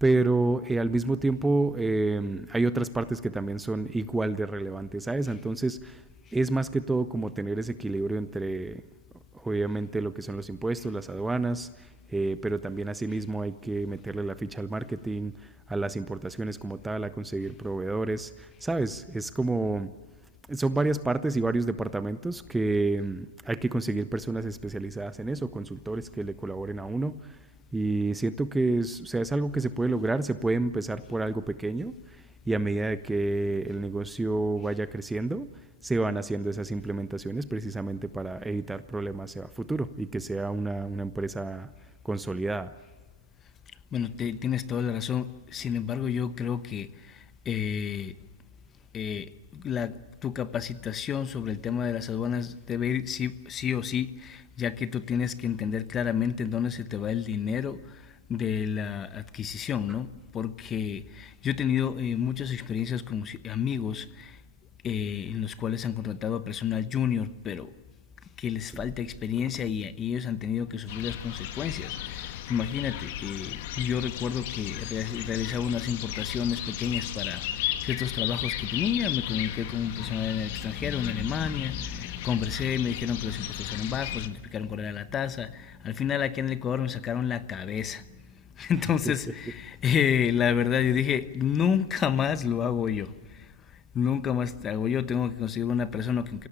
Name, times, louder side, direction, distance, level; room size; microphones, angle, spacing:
voice 1, 0.0-6.0 6.3-8.8 9.3-19.9 20.5-27.4 27.7-31.9 32.5-35.5 35.8-41.7 42.0-42.7, right 2 dB, 5° right, 0.7 m, -29 dB
voice 2, 43.9-46.9 47.5-48.1 48.9-49.9 50.2-57.8 58.3-64.3 64.8-67.7 68.4-88.0 88.6-93.1 93.9-96.5, left 8 dB, 25° left, 1.0 m, -30 dB
sound 1, 70.9-84.3, left 12 dB, 55° left, 1.7 m, -35 dB
26.0 x 17.5 x 8.7 m
hypercardioid pair, 135°, 0 cm